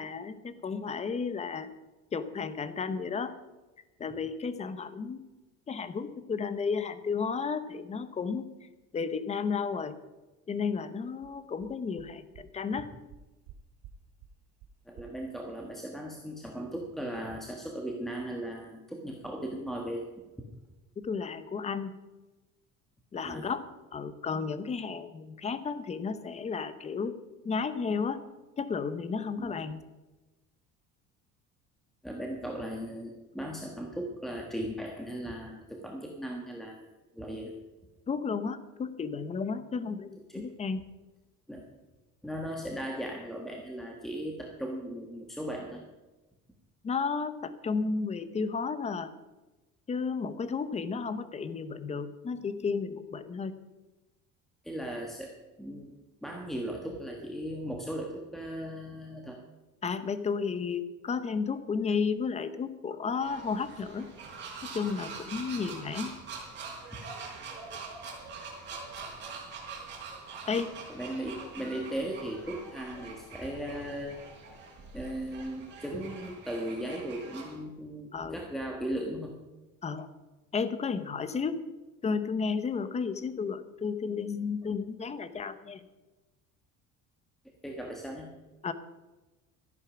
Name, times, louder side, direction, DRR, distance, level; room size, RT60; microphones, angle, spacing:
voice 1, 0.0-1.7 2.1-3.3 4.0-5.2 5.7-10.0 10.5-12.9 21.0-22.0 23.1-27.2 27.4-28.2 28.6-29.8 38.1-40.1 40.3-40.8 46.8-49.1 49.9-53.6 59.8-64.1 64.6-66.1 70.5-70.7 78.1-78.4 79.8-80.1 80.5-81.6 82.0-85.9 88.6-88.7, left 5 dB, 20° left, 12 dB, 0.9 m, -33 dB
sound 1, 11.2-11.3 11.6-11.7 12.0-12.1 12.3-12.4 12.7-12.8 13.1-13.5 13.8-13.9 14.2-14.3 14.6-14.7 15.0-15.1, right 13 dB, 85° right, 2.9 m, -50 dB
voice 2, 14.9-20.1 23.2-23.4 29.4-29.5 32.0-36.9 37.1-37.5 40.3-40.5 41.5-41.7 42.2-45.8 54.6-55.9 56.2-59.4 66.9-67.0 70.9-74.2 74.9-79.3 87.6-88.3, right 1 dB, ahead, 1 dB, 1.4 m, -37 dB
sound 2, 63.2-77.6, right 4 dB, 35° right, 4.6 m, -44 dB
13.5 x 10.5 x 6.2 m, 1.1 s
cardioid pair, 150°, 31 cm